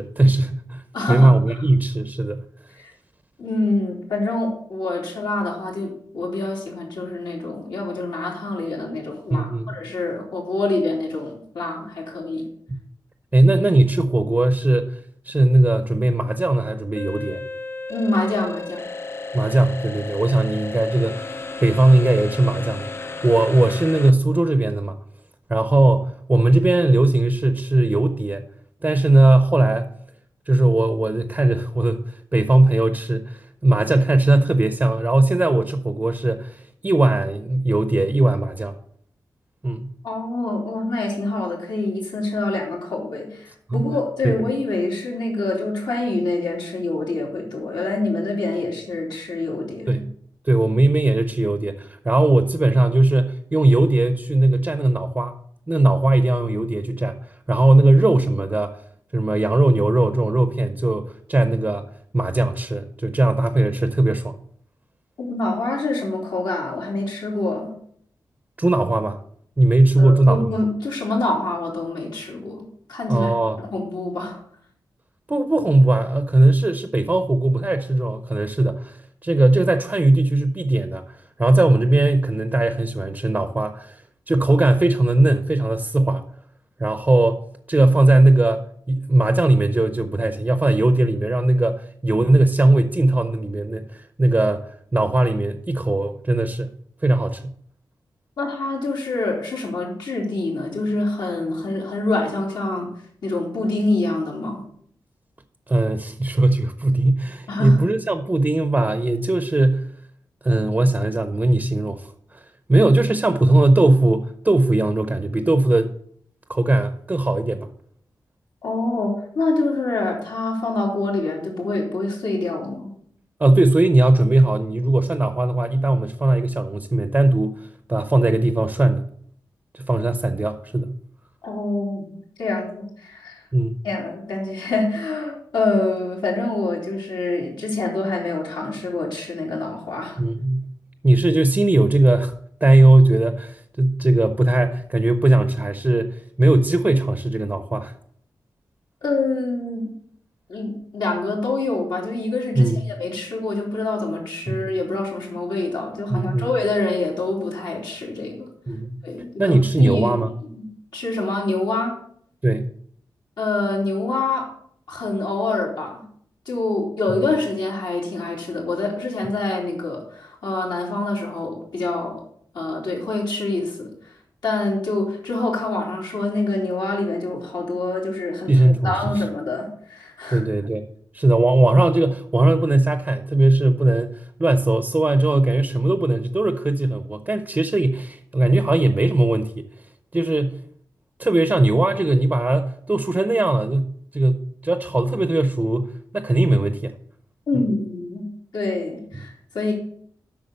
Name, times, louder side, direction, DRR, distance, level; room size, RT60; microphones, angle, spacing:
voice 1, 0.0-0.8 1.1-2.4 9.3-9.8 13.3-15.0 15.2-17.4 19.3-22.9 23.2-25.0 25.5-28.4 28.8-29.9 30.5-38.8 39.6-39.9 43.7-43.9 44.2-44.4 49.9-50.1 50.4-55.4 55.7-57.2 57.5-58.8 59.1-61.9 62.1-64.4 68.6-69.2 69.6-70.5 73.1-73.6 75.3-79.0 79.2-86.2 86.8-87.4 87.7-88.6 88.9-96.7 97.0-97.5 105.7-109.9 110.4-112.4 112.7-115.9 116.5-117.7 123.4-129.1 129.7-131.0 133.5-133.7 140.2-140.7 141.0-142.3 142.6-147.9 152.6-152.8 154.5-154.7 156.1-156.5 158.7-159.0 159.4-160.3 162.4-162.7 178.5-179.2 180.3-180.9 181.1-189.7 190.1-190.6 191.2-196.9, right 2 dB, 20° right, 9 dB, 0.7 m, -19 dB
voice 2, 0.9-1.3 3.4-12.5 17.9-18.8 40.0-50.0 65.2-67.7 70.0-73.3 73.6-74.4 98.4-102.9 103.2-104.6 107.5-107.8 118.6-122.9 131.4-133.4 133.8-140.2 149.0-149.9 150.5-158.5 159.0-160.1 160.5-160.7 160.9-161.9 163.4-164.5 164.9-166.0 166.4-172.2 172.5-174.1 174.4-180.4 197.5-198.3 198.5-199.7, left 2 dB, 80° left, -2 dB, 3.2 m, -26 dB
sound 1, 17.0-24.1, left 3 dB, 35° left, 0.4 m, -33 dB
8.3 x 6.0 x 6.5 m, 0.63 s
wide cardioid pair, 115°, 7 cm